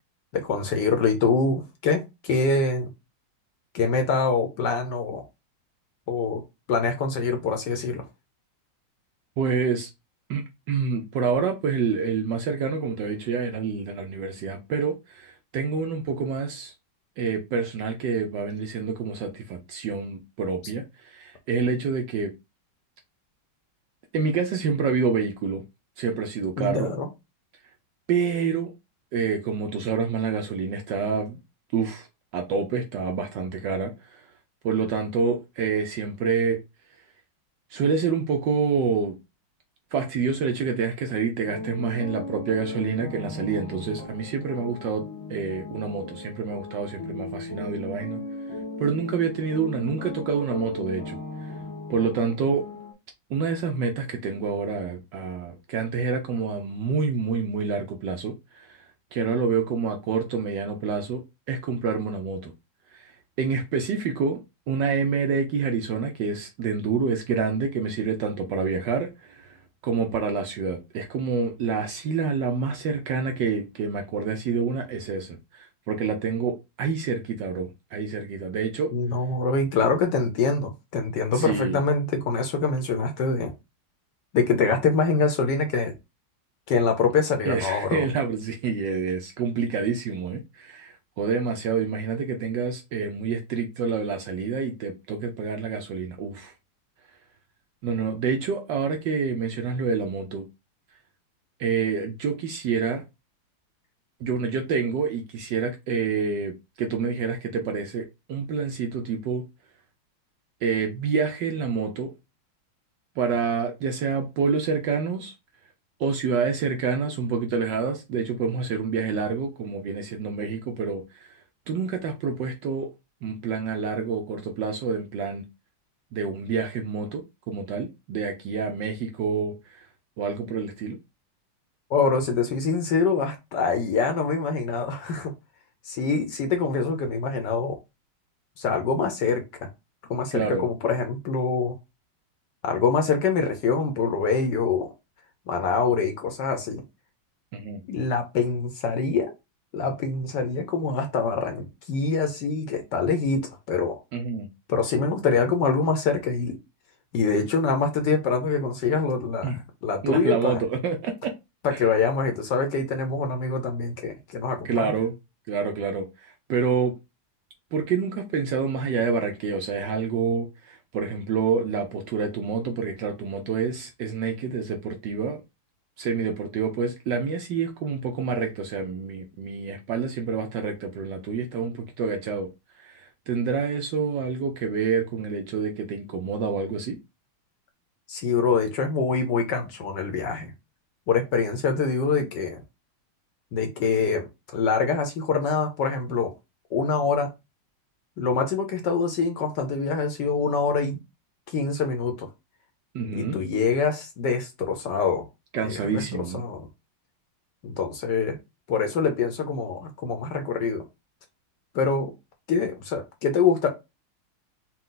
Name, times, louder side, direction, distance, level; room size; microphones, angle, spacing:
voice 1, 0.3-2.9 3.7-5.2 6.1-6.4 6.7-8.0 26.6-27.1 78.9-83.5 84.3-85.9 86.7-88.0 131.9-135.3 135.8-137.8 138.6-139.4 140.1-141.7 142.6-144.9 145.5-146.8 147.9-149.3 149.7-153.4 153.7-154.0 154.7-156.6 157.1-160.6 161.6-164.9 188.1-190.5 191.1-192.6 193.5-194.3 194.5-196.3 196.7-197.3 198.2-201.0 201.5-202.3 203.1-205.2 205.6-206.7 207.6-208.4 208.7-210.8 211.7-212.1 212.5-213.7, left 4 dB, 65° left, 1.2 m, -25 dB
voice 2, 9.4-9.9 10.3-16.7 17.2-22.3 24.1-25.6 26.0-26.9 28.1-28.7 29.1-31.4 31.7-32.1 32.3-34.2 34.6-36.6 37.7-39.2 39.9-45.0 45.3-48.2 48.8-51.5 51.9-52.7 53.3-58.8 59.1-62.5 62.9-63.1 63.4-64.4 64.7-69.6 69.8-78.9 81.3-81.8 87.5-96.5 97.8-100.5 101.6-103.0 104.2-109.4 110.6-112.1 113.2-115.3 116.0-121.3 121.7-122.9 123.2-125.4 126.1-129.9 130.2-131.0 140.3-140.7 147.5-147.8 154.1-154.5 159.4-159.6 160.0-161.3 161.7-161.9 164.7-165.1 165.5-166.9 167.7-175.4 176.0-182.5 182.8-187.0 202.9-203.4 205.5-206.4, right 5 dB, 70° right, 1.1 m, -27 dB
sound 1, 41.4-52.9, left 2 dB, 20° left, 1.0 m, -36 dB
4.3 x 2.3 x 3.8 m
omnidirectional pair, 2.3 m